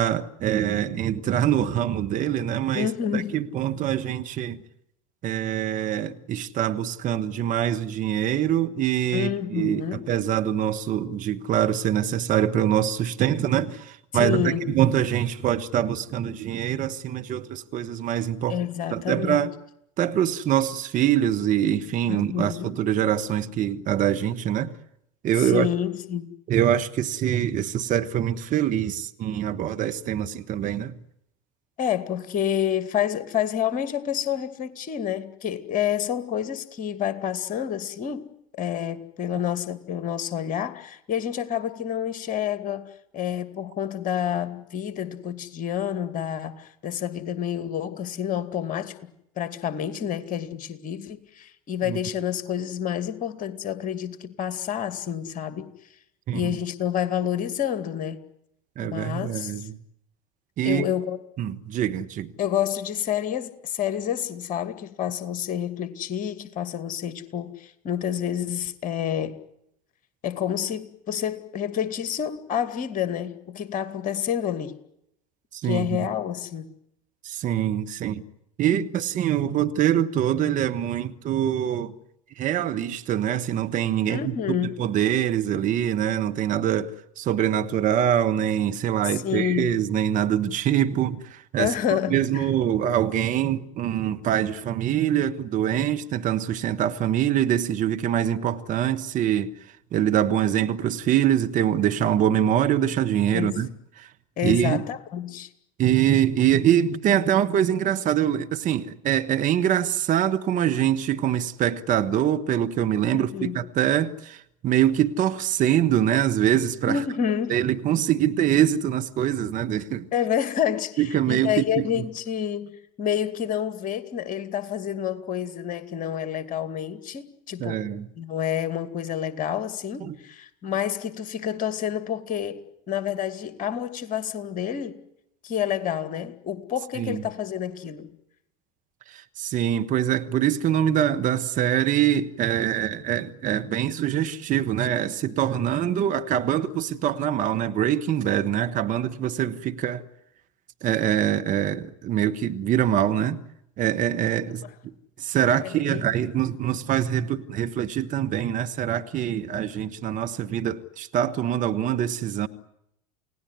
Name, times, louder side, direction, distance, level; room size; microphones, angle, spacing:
voice 1, 0.0-4.6 5.2-18.6 18.9-19.5 20.0-24.7 25.2-25.7 26.5-30.9 51.9-52.0 56.3-56.5 58.8-59.8 60.6-60.9 61.4-62.3 75.5-76.1 77.2-78.2 78.6-81.9 82.4-86.9 87.2-91.7 92.1-99.5 99.9-103.7 104.0-104.1 104.4-104.8 105.8-117.0 117.5-120.1 121.0-122.0 127.6-128.1 130.0-130.2 137.0-137.2 139.1-150.0 150.8-153.4 153.8-154.6 155.2-162.5, right 10 dB, 45° right, 1.6 m, -24 dB
voice 2, 2.7-3.4 9.1-10.1 14.1-14.6 18.5-19.5 22.1-22.8 25.4-26.4 31.8-49.1 49.4-55.7 56.3-58.2 58.8-59.6 60.6-61.2 62.4-69.4 70.2-74.8 75.6-76.7 84.1-84.8 89.0-89.7 91.6-92.5 103.3-103.6 104.4-105.5 113.1-113.6 116.9-117.6 120.1-127.9 128.2-135.0 135.4-138.1 155.6-156.1, left 9 dB, 45° left, 2.4 m, -28 dB
29.5 x 18.0 x 9.7 m
figure-of-eight pair, 70°, 19 cm